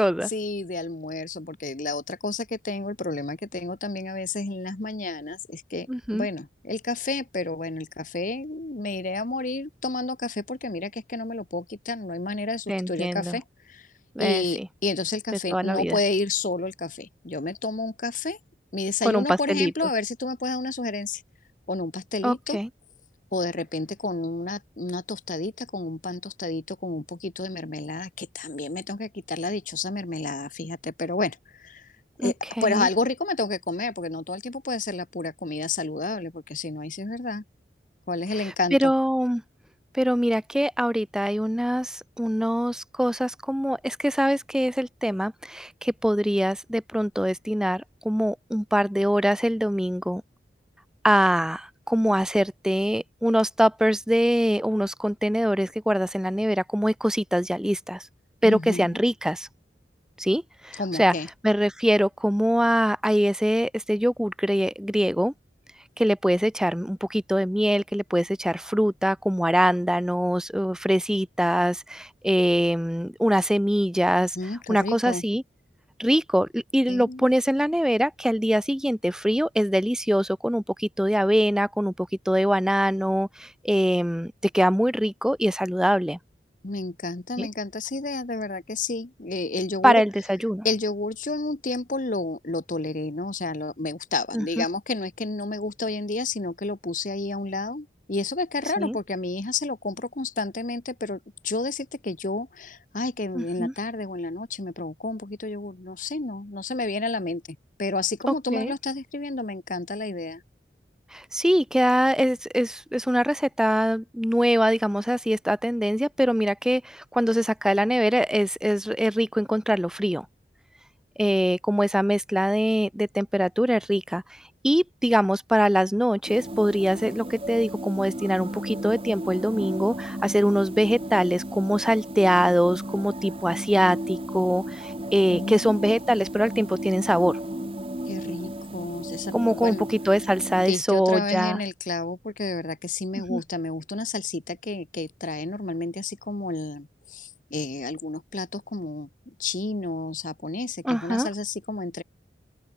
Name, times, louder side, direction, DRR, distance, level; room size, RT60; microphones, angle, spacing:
voice 1, 0.3-5.9 6.1-13.9 14.2-18.4 18.7-21.2 21.7-22.6 23.3-31.9 32.2-32.3 32.6-37.4 38.1-38.9 58.4-59.0 60.8-61.3 74.4-75.2 76.9-77.2 86.6-90.0 90.6-101.2 101.4-107.4 107.8-110.4 135.3-136.0 138.0-139.8 140.6-152.0, left 3 dB, 45° left, 1.0 m, -30 dB
voice 2, 5.9-6.3 12.7-13.4 14.1-14.7 15.5-16.0 19.0-19.7 22.2-22.7 32.2-32.9 38.7-39.4 39.9-50.2 51.0-58.0 58.4-59.5 60.2-61.1 61.4-65.3 66.0-74.4 74.7-75.4 76.0-86.2 87.4-87.5 89.8-90.7 94.3-94.6 98.8-99.0 103.3-103.7 108.5-108.7 111.1-120.2 121.2-124.4 124.6-137.4 139.3-141.6 143.3-143.4 150.8-151.3, equal, 5° right, 1.2 m, -23 dB
sound 1, 126.3-140.7, equal, 30° right, 3.8 m, -34 dB
open air
head